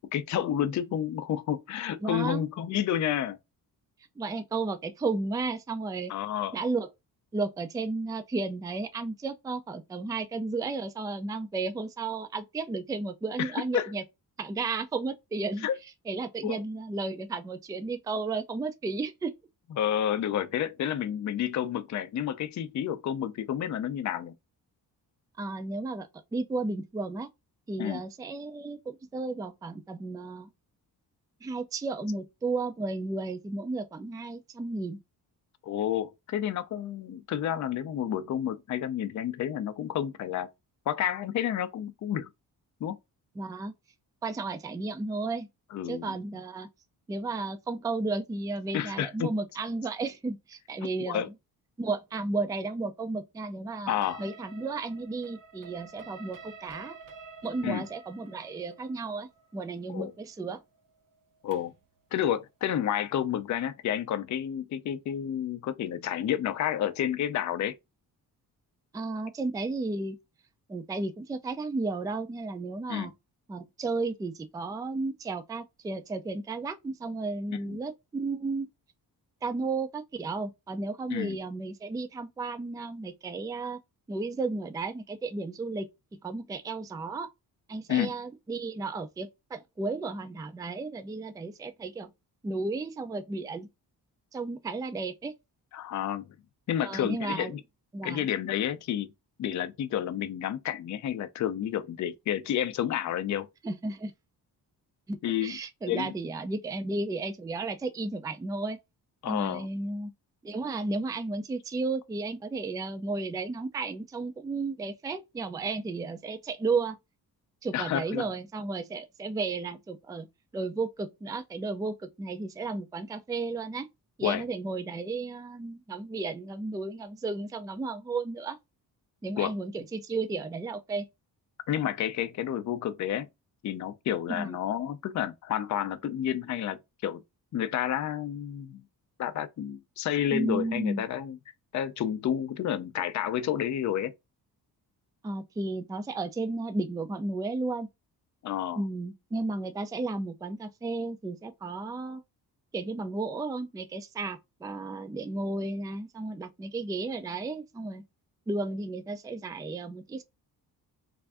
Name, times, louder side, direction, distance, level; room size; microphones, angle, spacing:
voice 1, 0.1-3.4 6.1-6.5 13.4-13.9 15.6-15.7 16.4-16.6 19.8-24.3 27.8-28.0 35.6-40.5 40.9-42.3 42.8-43.0 45.7-46.2 48.7-49.3 51.1-51.3 53.9-54.2 57.6-57.8 59.9-60.1 61.4-61.7 62.1-67.7 72.9-73.1 77.7-77.8 81.1-81.4 87.9-88.1 95.7-96.3 96.7-97.6 98.0-99.1 99.4-103.5 105.2-105.5 105.9-106.1 109.2-109.7 117.7-118.3 124.2-124.4 129.4-129.5 131.7-133.3 133.6-137.2 137.5-138.8 139.2-141.4 141.7-144.1 148.4-148.8, left 10 dB, 50° left, 0.5 m, -30 dB
voice 2, 2.0-2.4 4.2-6.1 6.5-6.9 7.3-14.0 14.4-15.7 16.1-19.3 25.4-27.3 27.7-30.5 31.4-35.0 43.4-43.7 44.2-45.5 45.9-46.7 47.1-51.3 51.8-56.9 57.4-60.6 68.9-70.2 70.7-73.1 73.5-78.7 79.4-83.8 84.1-85.9 86.2-87.3 87.7-92.1 92.4-93.7 94.3-95.3 96.8-97.5 97.9-98.3 103.6-104.1 105.1-108.8 109.3-110.1 110.4-117.0 117.6-120.3 120.5-123.9 124.2-128.6 129.2-131.1 134.3-134.6 140.3-141.0 145.2-147.9 148.8-152.2 152.7-158.0 158.5-160.2, right 3 dB, 10° right, 0.3 m, -33 dB
sound 1, 54.0-61.8, right 4 dB, 55° right, 0.7 m, -50 dB
3.4 x 2.6 x 3.4 m
wide cardioid pair, 145°, 39 cm